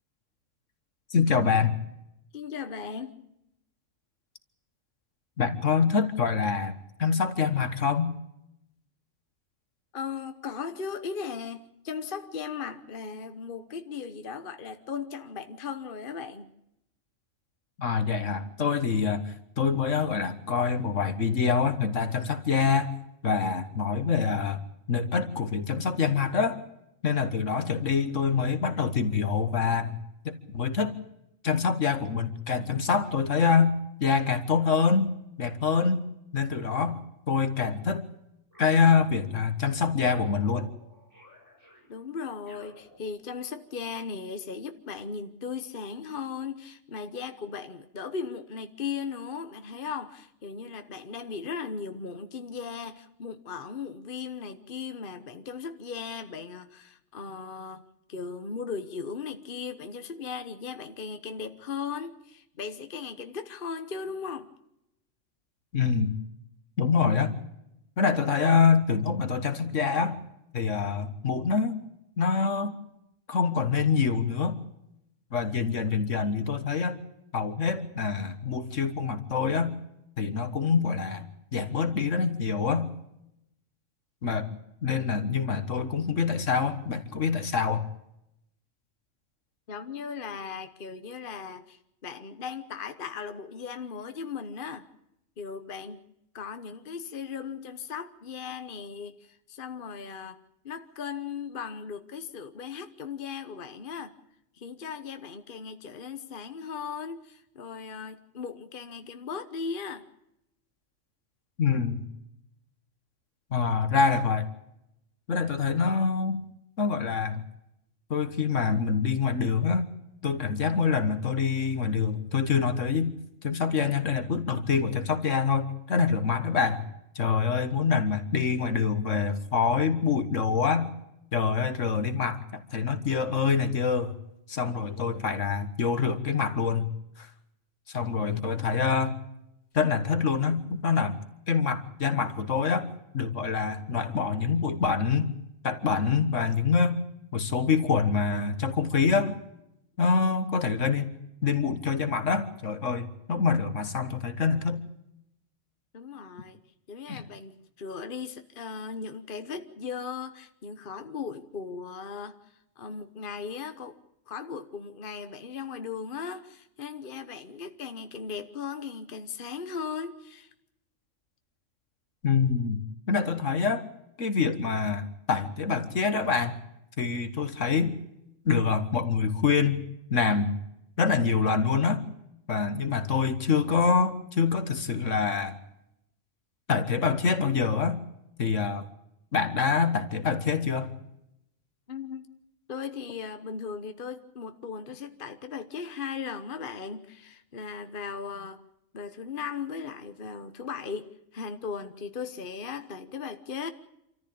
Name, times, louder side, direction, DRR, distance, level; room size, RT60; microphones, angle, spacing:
voice 1, 1.1-1.8 5.4-8.1 17.8-22.9 23.2-24.6 24.9-26.6 27.0-30.0 30.3-30.9 31.4-35.1 35.4-36.0 36.3-37.0 37.3-38.1 38.6-40.7 65.7-66.2 66.8-67.4 68.0-70.2 70.5-71.8 72.2-72.8 73.3-74.6 75.3-77.0 77.3-79.8 80.2-81.3 81.5-82.9 84.2-84.5 84.8-87.8 111.6-112.1 113.5-114.5 115.3-116.4 116.8-117.4 118.1-119.9 120.2-123.1 123.4-126.8 127.2-130.9 131.3-134.2 134.5-136.9 137.2-137.3 137.9-139.1 139.7-141.1 141.5-142.9 143.1-145.3 145.6-147.0 147.3-149.4 150.0-151.1 151.4-154.8 157.1-157.2 172.2-173.8 174.2-176.6 177.0-177.9 178.5-179.8 180.1-180.6 181.0-182.0 182.5-185.6 186.7-188.0 188.4-188.9 189.3-190.9, left 5 dB, 65° left, 10 dB, 1.7 m, -25 dB
voice 2, 2.3-3.2 9.9-16.5 41.9-64.5 89.7-94.9 95.4-96.0 96.3-104.1 104.5-110.1 150.0-150.1 155.9-156.6 156.9-164.0 164.3-170.5 191.9-192.3 192.7-198.6 198.9-203.7, left 6 dB, 45° left, 8 dB, 1.2 m, -37 dB
sound 1, 40.0-43.6, left 2 dB, 25° right, 6.2 m, -54 dB
27.0 x 14.0 x 8.7 m, 0.85 s
omnidirectional pair, 1.4 m